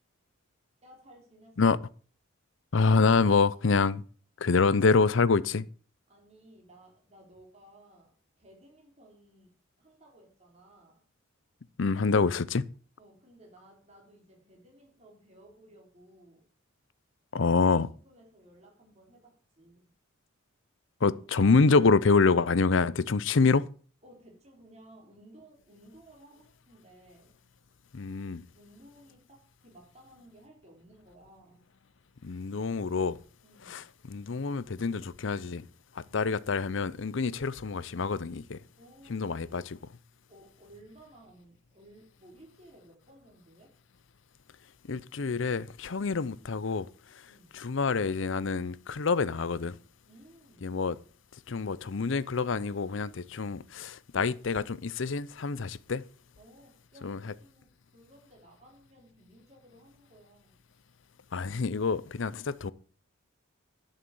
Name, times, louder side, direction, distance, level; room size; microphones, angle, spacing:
voice 1, 0.8-1.8 6.1-11.0 13.0-16.5 17.9-19.9 24.0-27.4 28.5-31.7 33.4-33.9 36.1-36.3 38.8-39.6 40.3-43.7 47.3-47.6 50.1-50.8 56.4-60.6, right 1 dB, 30° right, 4.0 m, -57 dB
voice 2, 2.7-4.0 4.4-5.7 11.8-12.6 17.3-17.9 21.0-23.7 27.9-28.5 32.2-33.2 33.7-35.7 35.9-38.6 39.1-39.6 44.9-49.8 50.6-51.0 51.5-56.0 57.0-57.2 61.3-62.7, left 4 dB, 65° left, 0.6 m, -26 dB
11.0 x 6.6 x 7.7 m
head